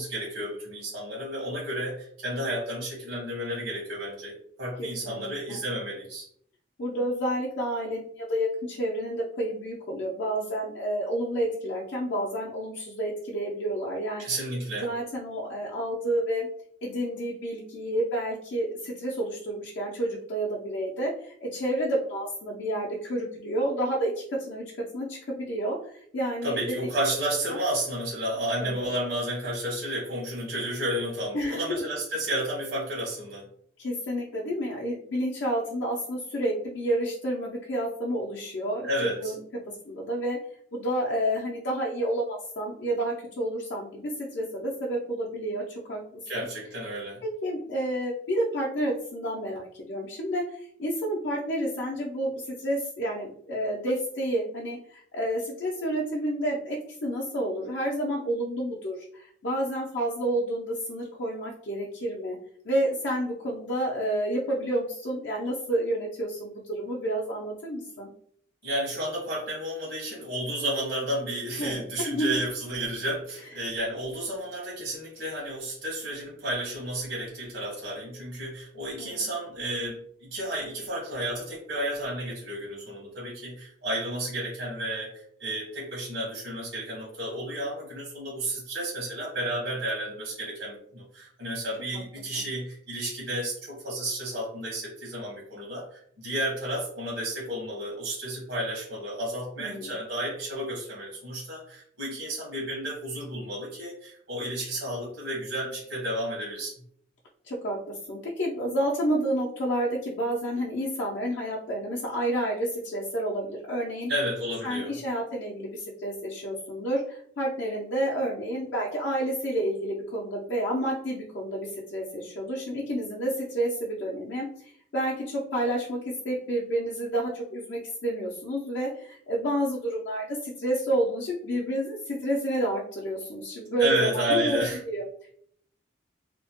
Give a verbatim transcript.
gerekiyor bütün insanların ve ona göre kendi hayatlarını şekillendirmeleri gerekiyor bence. Farklı insanları Kesinlikle. izlememeliyiz. Burada özellikle ailenin ya da yakın çevrenin de payı büyük oluyor. Bazen, eee, olumlu etkilerken bazen olumsuz da etkileyebiliyorlar. Yani, Kesinlikle. zaten o, eee, aldığı ve edindiği bilgiyi belki stres oluşturmuşken çocukta ya da bireyde, e, çevre de bunu aslında bir yerde körüklüyor. Daha da iki katına üç katına çıkabiliyor. Yani, Tabii ki bu dediğin gibi karşılaştırma aslında mesela anne babalar bazen karşılaştırır ya komşunun çocuğu şöyle not almış. O da mesela stres yaratan bir faktör aslında. Kesinlikle, değil mi? Ya, eee, bilinçaltında aslında sürekli bir yarıştırma, bir kıyaslama oluşuyor Evet. çocuğun kafasında da ve bu da, eee, hani, daha iyi olamazsam ya daha kötü olursam gibi strese de sebep olabiliyor. Çok haklısın. Gerçekten öyle. Peki, eee, bir de partner açısından merak ediyorum. Şimdi insanın partneri sence bu stres yani, eee, desteği, hani, eee, stres yönetiminde etkisi nasıl olur? Her zaman olumlu mudur? Bazen fazla olduğunda sınır koymak gerekir mi? Ve sen bu konuda, eee, yapabiliyor musun? Yani nasıl yönetiyorsun bu durumu? Biraz anlatır mısın? Yani, şu anda partnerim olmadığı için olduğu zamanlardan bir Evet. düşünce yapısına gireceğim. Eee, yani, olduğu zamanlarda kesinlikle, hani, o stres sürecinin paylaşılması gerektiği taraftarıyım. Çünkü o iki Evet. insan, eee, iki hay iki farklı hayatı tek bir hayat hâline getiriyor günün sonunda. Tabii ki ayrılması gereken ve, eee, tek başına düşünülmesi gereken noktalar oluyor ama günün sonunda bu stres mesela beraber değerlendirilmesi gereken bir konu. Hani, mesela Çok bir bir haklısın. kişi ilişkide s çok fazla stres altında hissettiği zaman bir konuda diğer taraf ona destek olmalı, o stresi paylaşmalı, azaltmaya Hımm. ça dair bir çaba göstermeli. Sonuçta bu iki insan birbirinde huzur bulmalı ki o ilişki sağlıklı ve güzel bir şekilde devam edebilsin. Çok haklısın. Peki, azaltamadığı noktalardaki bazen, hani, insanların hayatlarında mesela ayrı ayrı stresler olabilir. Örneğin Evet, sen olabiliyor. iş hayatıyla ilgili bir stres yaşıyorsundur. Partnerin de örneğin belki ailesiyle ilgili bir konuda veya maddi bir konuda bir stres yaşıyordur. Şimdi ikinizin de stresli bir dönemi. Belki çok paylaşmak isteyip birbirinizi daha çok üzmek istemiyorsunuz ve, eee, bazı durumlarda stresli olduğunuz için birbirinizin stresini de arttırıyorsunuz. Şimdi böyle Evet, zamanlar hâliyle. olabiliyor.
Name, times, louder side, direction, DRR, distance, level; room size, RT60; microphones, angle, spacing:
voice 1, 0.0-6.3 14.2-14.9 26.4-33.5 38.8-39.3 46.3-47.2 68.6-80.0 80.3-85.1 85.4-106.7 114.1-115.0 133.8-134.8, right 1 dB, 85° right, -5 dB, 1.1 m, -32 dB
voice 2, 4.8-5.6 6.8-14.3 14.8-16.5 16.8-24.6 24.9-26.8 27.5-27.6 28.6-28.9 31.3-31.8 33.8-39.4 39.8-40.4 40.7-46.4 47.2-62.4 62.6-68.1 71.6-72.4 79.0-79.2 91.9-92.0 99.6-99.9 107.4-114.1 114.6-126.0 126.2-134.6 134.9-135.3, right 1 dB, 75° left, -4 dB, 0.6 m, -30 dB
2.9 x 2.1 x 2.8 m, 0.63 s
head